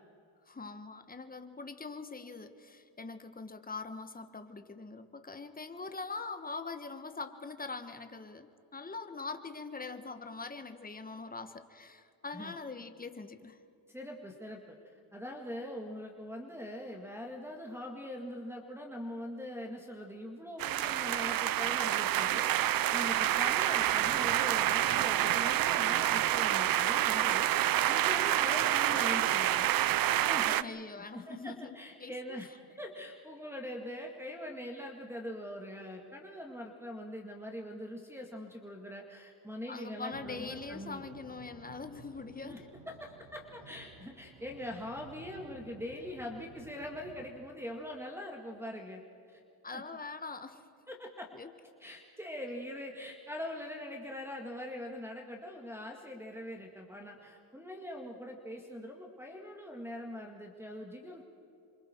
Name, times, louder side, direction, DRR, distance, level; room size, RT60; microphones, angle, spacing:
voice 1, 0.4-13.6 30.5-31.7 32.0-32.4 39.7-42.7 49.6-50.7 51.3-51.5, left 4 dB, 20° left, 8 dB, 1.4 m, -43 dB
voice 2, 13.9-14.8 15.1-22.5 22.9-27.5 27.8-29.7 30.1-32.5 32.8-41.0 42.4-42.6 42.9-49.0 49.3-49.4 49.7-49.8 50.9-51.3 51.8-61.2, left 1 dB, 5° right, -2 dB, 2.0 m, -42 dB
sound 1, 20.6-30.6, right 13 dB, 45° right, 0.5 m, -28 dB
sound 2, 40.1-47.2, right 2 dB, 65° right, 5.8 m, -54 dB
28.5 x 25.5 x 4.6 m, 2.7 s
cardioid pair, 110°, 49 cm